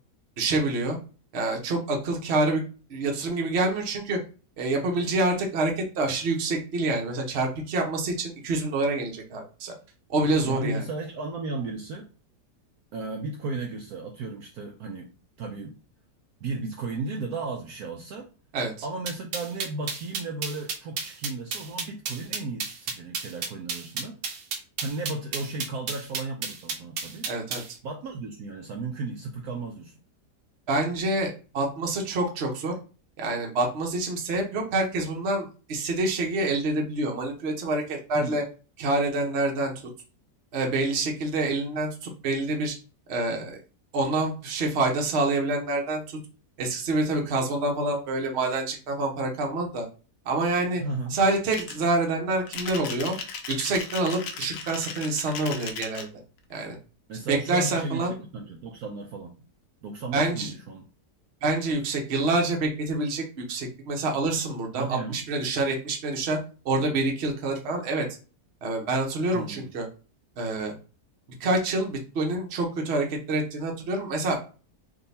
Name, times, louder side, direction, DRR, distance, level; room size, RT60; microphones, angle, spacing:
voice 1, 0.4-1.0 1.3-2.6 2.9-4.2 4.6-9.7 10.1-10.8 18.5-18.7 27.3-27.6 30.7-32.7 33.2-38.4 38.8-39.7 40.5-42.8 43.1-43.6 43.9-46.2 46.6-49.9 50.2-50.8 51.1-53.1 53.5-56.1 56.5-56.8 57.3-58.1 60.1-60.5 61.4-66.4 66.6-68.1 68.6-69.9 70.4-70.7 71.4-74.4, right 2 dB, 45° right, 1 dB, 1.0 m, -27 dB
voice 2, 10.4-12.1 12.9-15.1 15.4-15.8 16.4-18.3 18.8-24.2 24.8-27.3 27.8-29.9 38.1-38.4 50.8-51.2 57.1-59.4 59.8-60.9 64.7-65.2 69.3-69.7, right 3 dB, 70° right, 1 dB, 1.0 m, -34 dB
sound 1, 19.1-27.7, right 5 dB, 85° right, 1.5 m, -32 dB
sound 2, 51.5-51.8 52.5-56.1, left 5 dB, 70° left, 1.1 m, -36 dB
3.7 x 2.7 x 4.0 m, 0.35 s
omnidirectional pair, 1.8 m